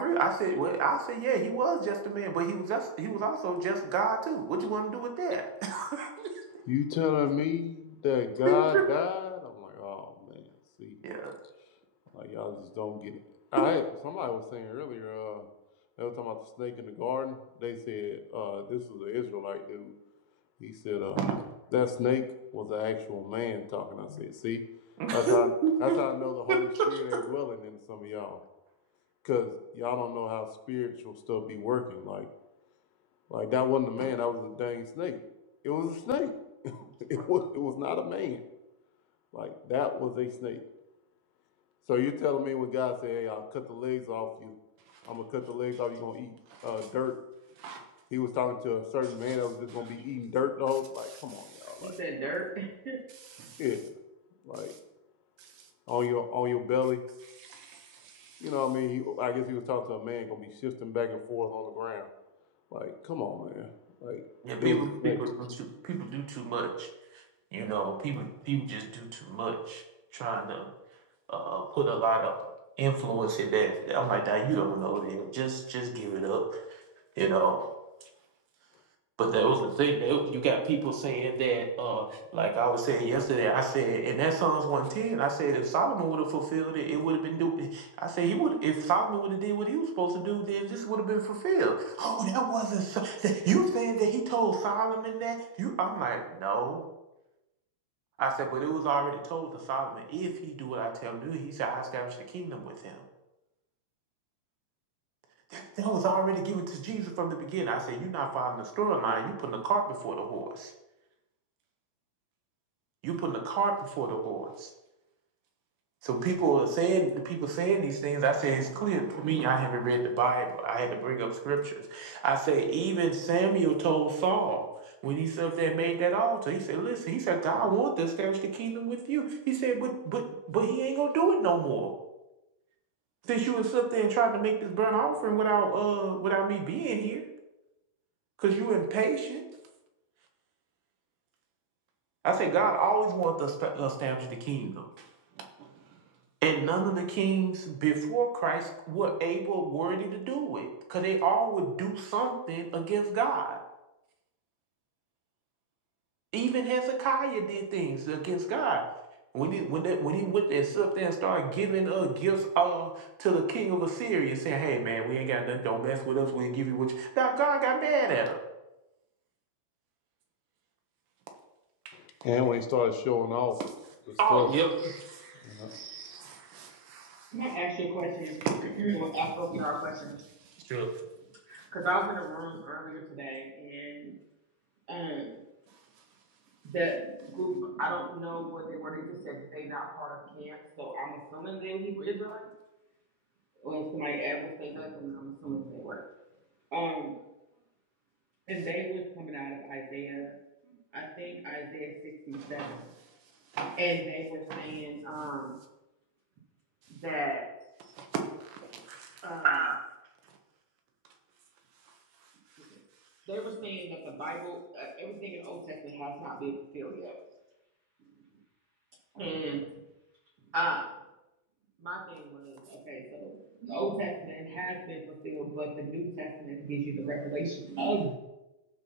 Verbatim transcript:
I said, well, I said, yeah, he was just a man, but he was just he was also just God too. What you want to do with that? You telling me that God died? I'm like, oh man, see, yeah, like y'all just don't get it. I somebody was saying earlier, uh, they were talking about the snake in the garden. They said uh, this was an Israelite dude. He said uh, that snake was an actual man talking. I said, see, that's how that's how I know the Holy Spirit ain't dwelling in some of y'all. Because y'all don't know how spiritual stuff be working. Like, like that wasn't a man, that was a dang snake. It was a snake. it, was, it was not a man. Like, that was a snake. So you're telling me when God said, hey, I'll cut the legs off you. I'm going to cut the legs off, you're going to eat uh, dirt. He was talking to a certain man that was just going to be eating dirt the whole, like, come on, y'all. Like, he said dirt? Yeah. Like, on your on your belly. You know what I mean? He, I guess he was talking to a man going to be shifting back and forth on the ground. Like, come on, man. Like, yeah, people, people, people, people do too much. You know, people people just do too much trying to uh, put a lot of influence in that. I'm like, nah, you don't know that. Just, just give it up, you know. But that was the thing. You got people saying that, uh, like I was saying yesterday, I said, in that Psalms one ten, I said if Solomon would have fulfilled it, it would have been doing. I said he would. If Solomon would have did what he was supposed to do, then this would have been fulfilled. Oh, that wasn't. So, that, you saying that he told Solomon that? You, I'm like, no. I said, but it was already told to Solomon. If he do what I tell him to do, he said, I establish the kingdom with him. That was already given to Jesus from the beginning. I said, you're not following the storyline. You're putting the cart before the horse. You're putting the cart before the horse. So people are saying, the people saying these things, I say it's clear to me. I haven't read the Bible. I had to bring up scriptures. I say, even Samuel told Saul when he stood there and made that altar, he said, listen, he said, God wants to establish the kingdom with you. He said, but but but he ain't gonna do it no more. Since you was up there and tried to make this burnt offering without uh without me being here, because you impatient. I said God always wanted to establish the kingdom. And none of the kings before Christ were able, worthy to do it. Because they all would do something against God. Even Hezekiah did things against God. When he when that when he went there, sit up there and started giving uh gifts uh to the king of Assyria, saying, "Hey man, we ain't got nothing. Don't mess with us. We ain't give you what you." Now God got mad at him. And when he started showing off the stuff. Oh, yep. Can I ask you a question? Well, ask both of y'all questions. Sure. Because I was in a room earlier today, and um. That group, I don't know what they were. They just said they not part of camp, so I'm assuming they were Hebrew Israelites. Or if somebody ever say that, then I'm assuming they were. Um, and they were coming out of Isaiah, I think Isaiah sixty-seven, and they were saying um, that. Uh, They were saying that the Bible, uh, everything in the Old Testament has not been fulfilled yet. And uh, my thing was, okay, so the Old Testament has been fulfilled, but the New Testament gives you the revelation of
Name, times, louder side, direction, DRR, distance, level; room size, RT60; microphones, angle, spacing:
voice 1, 0.0-6.4 8.5-8.8 11.0-11.4 21.2-21.3 25.0-26.0 26.5-27.0 46.5-46.7 47.6-47.8 49.3-49.4 51.3-51.9 53.4-53.6 57.4-58.5 64.4-66.9 67.1-67.2 67.5-69.8 70.1-70.7 71.3-72.4 72.8-76.8 77.2-77.7 79.2-96.8 98.2-103.0 105.5-110.7 113.0-114.7 116.0-131.9 133.2-137.3 138.4-139.4 142.2-145.1 145.6-145.7 146.4-153.6 156.3-158.8 159.3-168.4 171.9-172.0 174.2-177.3 180.6-180.9 202.3-202.8 203.5-203.8 204.5-204.6 208.0-209.1 209.4-209.8, right 5 dB, 80° right, 4 dB, 3.5 m, -29 dB
voice 2, 6.7-10.4 10.8-11.0 12.1-13.2 13.5-15.5 16.0-19.9 20.6-21.3 21.7-22.2 22.5-24.6 25.1-25.5 25.8-28.4 29.3-32.3 33.3-35.2 35.6-36.3 36.6-38.4 39.3-40.6 41.9-44.5 45.1-46.3 46.6-47.2 48.1-51.9 53.6-53.8 54.4-54.7 55.9-57.0 58.4-62.1 62.7-63.7 64.0-64.2 64.6-65.2 171.9-173.6 174.1-174.5 175.4-175.7, left 8 dB, 90° left, 8 dB, 3.2 m, -31 dB
voice 3, 51.8-53.0 177.3-180.2 181.5-184.1 184.9-185.4 186.6-192.5 193.6-196.0 196.7-197.1 198.5-200.3 200.9-202.8 203.8-205.6 206.9-207.4 209.2-209.6 212.7-212.8 213.3-217.1 219.1-219.7 220.5-220.9 221.8-228.1, right 2 dB, 50° right, -2 dB, 1.7 m, -35 dB
14.5 x 6.2 x 5.5 m, 0.94 s
omnidirectional pair, 5.1 m